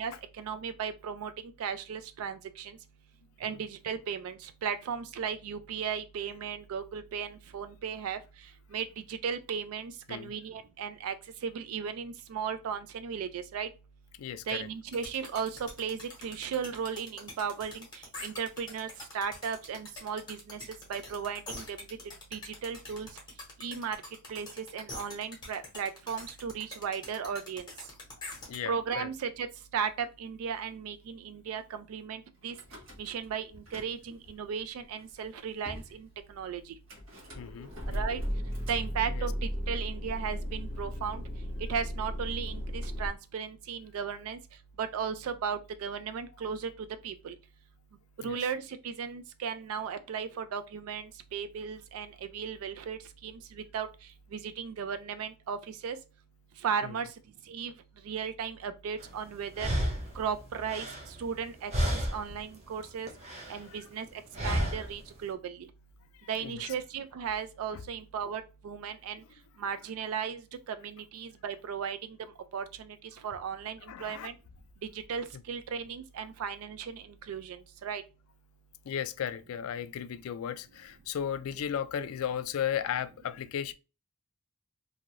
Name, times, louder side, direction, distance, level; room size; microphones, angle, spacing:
voice 1, 0.0-2.8 3.4-8.2 8.7-11.1 11.4-13.7 14.5-18.9 19.1-20.6 20.9-21.9 22.3-23.1 23.6-24.0 24.3-27.7 28.6-29.5 29.7-32.6 33.0-36.7 37.9-38.2 38.7-41.2 41.7-44.4 44.8-46.7 47.0-47.4 48.2-53.9 54.3-56.0 56.6-57.1 57.5-57.7 58.0-59.7 60.1-60.9 61.2-61.7 62.1-63.1 63.5-65.7 66.3-69.2 69.6-70.4 70.7-72.2 72.5-73.0 73.2-74.3 74.9-78.0, right 7 dB, 85° right, 0.3 m, -36 dB
voice 2, 14.2-14.7 28.5-29.1 37.4-38.1 39.1-39.2 48.2-48.4 56.8-56.9 63.6-63.8 66.4-66.6 73.9-74.3 78.9-83.7, left 9 dB, 80° left, 0.3 m, -35 dB
sound 1, 14.9-28.6, left 2 dB, 20° left, 1.1 m, -45 dB
Car / Engine starting / Idling, 32.5-33.3 33.5-34.3 35.0-35.1 35.2-35.3 35.7-35.9 36.9-43.1, equal, 65° right, 1.3 m, -36 dB
sound 2, 59.0-59.1 59.5-61.5 61.7-62.4 62.7-63.7 64.3-65.0, equal, 30° right, 0.7 m, -32 dB
2.7 x 2.5 x 3.0 m
head